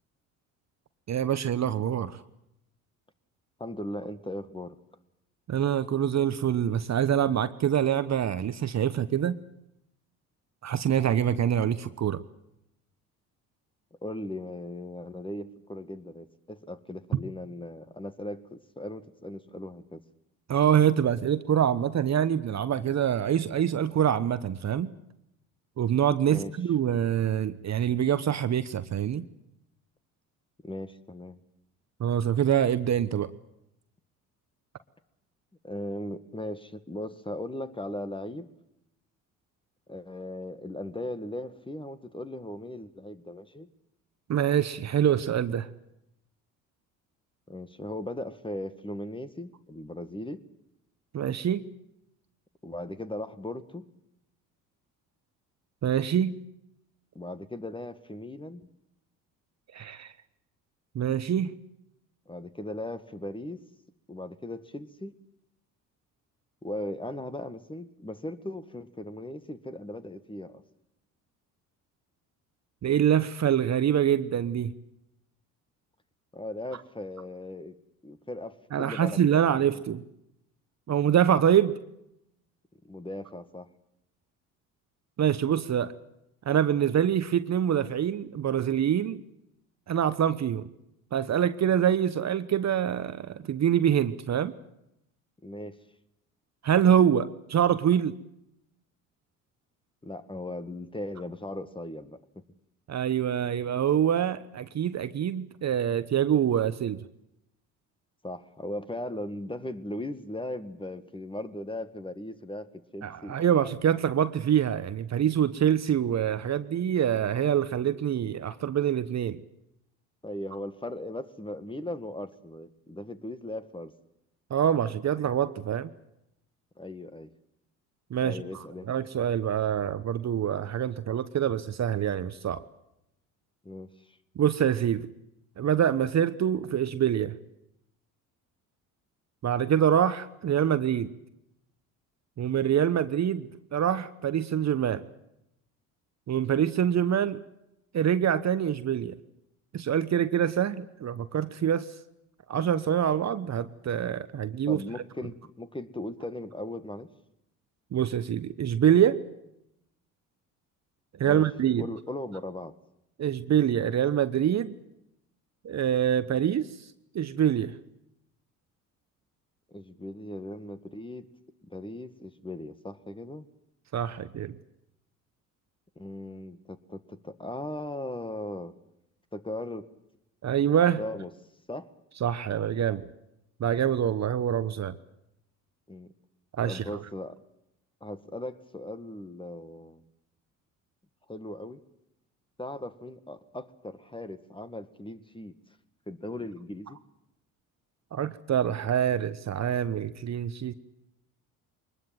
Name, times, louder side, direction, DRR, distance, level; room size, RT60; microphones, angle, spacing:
voice 1, 1.1-2.2 5.5-9.4 10.6-12.2 20.5-24.9 25.8-29.3 32.0-33.3 44.3-45.7 51.1-51.6 55.8-56.4 59.7-60.1 60.9-61.5 72.8-74.7 78.7-80.0 80.9-81.8 85.2-85.9 86.5-89.2 89.9-90.7 91.1-94.5 96.6-98.2 102.9-107.0 113.0-119.4 124.5-125.9 128.1-132.6 134.4-135.1 135.6-137.3 139.4-141.1 142.4-145.0 146.3-147.4 147.9-149.2 149.7-151.9 152.5-154.8 157.9-159.2 161.2-161.9 163.2-164.7 165.6-166.7 167.1-167.7 173.9-174.6 180.4-181.0 182.2-183.1 183.6-184.9 186.6-186.8 198.1-200.7, right 9 dB, 40° right, 13 dB, 1.1 m, -25 dB
voice 2, 3.6-4.8 14.0-20.0 26.3-26.5 30.6-31.4 35.6-38.5 39.9-43.7 47.5-50.4 52.6-53.9 57.2-58.7 62.3-63.6 64.1-65.1 66.6-70.6 76.3-77.8 78.0-79.7 82.8-83.7 95.4-95.8 100.0-102.2 108.2-113.3 120.2-123.9 126.8-127.3 128.2-128.9 133.6-134.2 154.7-157.1 161.2-161.4 161.8-162.7 169.7-171.3 171.6-173.5 176.0-178.7 179.3-179.9 181.0-181.3 181.7-181.9 185.9-186.1 186.7-187.4 188.0-190.0 191.3-191.8 192.6-195.5 196.1-197.0, left 1 dB, 10° left, 12 dB, 1.7 m, -38 dB
23.0 x 20.5 x 7.6 m, 0.83 s
hypercardioid pair, 55°, 42 cm